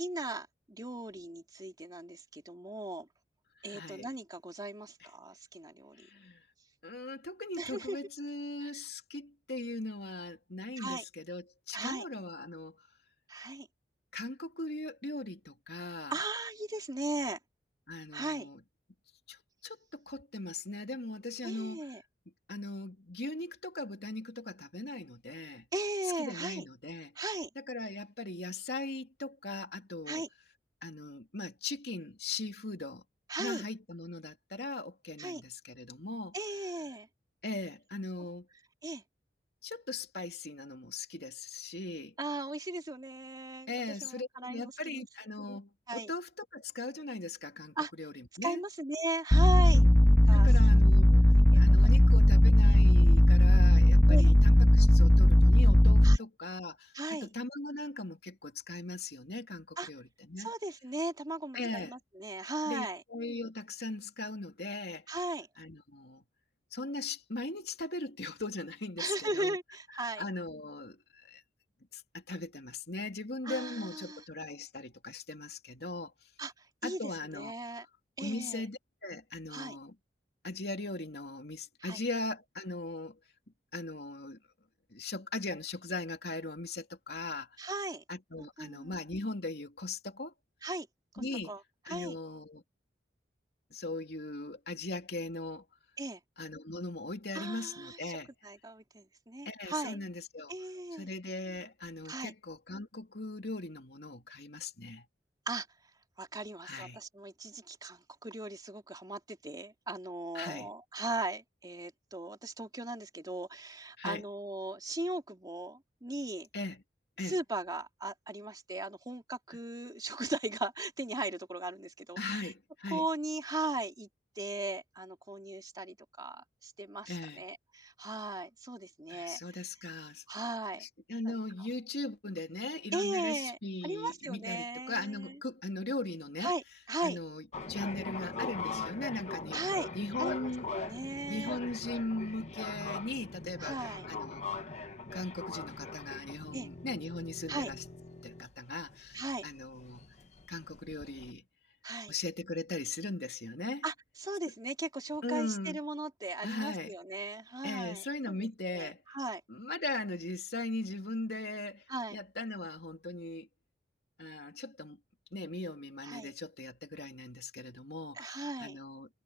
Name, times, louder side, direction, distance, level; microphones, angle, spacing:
voice 1, 0.0-3.1 3.6-6.0 7.6-8.0 8.6-8.8 10.8-11.0 11.7-12.0 13.3-13.7 16.1-17.4 18.1-18.5 21.4-22.0 25.7-26.6 27.2-27.5 30.1-30.3 33.3-33.6 35.2-35.4 36.3-37.1 38.8-39.0 42.2-43.7 44.0-44.7 45.9-46.1 47.8-47.9 48.4-49.9 50.3-50.5 51.1-51.2 51.5-51.6 54.1-54.3 56.0-56.2 56.9-57.3 59.8-59.9 60.4-63.0 65.1-65.5 69.0-70.3 73.4-74.2 76.4-76.5 76.8-77.8 78.2-78.6 79.5-79.8 81.8-82.0 87.6-88.0 88.6-88.9 90.6-90.9 91.4-91.6 91.9-92.2 96.0-96.2 97.3-98.2 98.4-100.0 100.5-101.1 102.0-102.3 105.5-105.7 106.2-116.5 117.2-122.5 122.9-124.1 124.4-129.4 130.3-130.8 131.2-131.4 132.9-133.6 133.8-135.3 136.4-137.2 139.5-139.9 140.2-140.5 140.8-141.6 143.6-144.0 146.5-146.7 147.5-147.7 149.1-149.4 151.8-152.1 153.8-153.9 154.2-158.5 158.7-159.4 161.9-162.2 166.0-166.3 168.1-168.8, right 2 dB, 20° right, 2.8 m, -38 dB
voice 2, 3.6-4.1 6.0-6.4 6.8-12.8 14.1-16.2 17.9-18.6 19.3-22.0 22.5-25.7 26.0-27.1 27.6-30.2 30.8-33.0 33.4-36.3 37.4-38.5 39.6-42.1 43.7-48.6 49.7-49.9 50.2-51.2 51.5-60.5 61.5-61.9 62.7-65.0 65.6-66.2 66.7-69.6 70.0-71.4 71.9-76.1 76.8-77.5 78.2-79.9 80.4-83.2 83.7-84.4 84.9-87.7 88.1-90.3 91.2-91.5 91.8-92.6 93.7-95.6 96.4-98.3 99.4-100.5 100.9-105.1 106.6-107.0 110.3-110.7 114.0-114.2 116.5-116.8 117.2-117.3 122.2-123.1 127.1-127.4 129.1-130.2 130.8-136.5 137.0-139.6 139.9-140.7 141.3-144.5 145.1-147.8 148.2-150.1 150.5-151.4 152.1-153.8 155.2-155.8 156.4-156.9 157.6-159.0 159.5-161.8 162.1-163.5 164.2-165.0 165.3-169.2, left 2 dB, 60° left, 3.0 m, -39 dB
sound 1, 49.3-56.2, left 1 dB, 5° left, 0.3 m, -19 dB
sound 2, 137.5-151.3, left 4 dB, 40° left, 0.9 m, -41 dB
head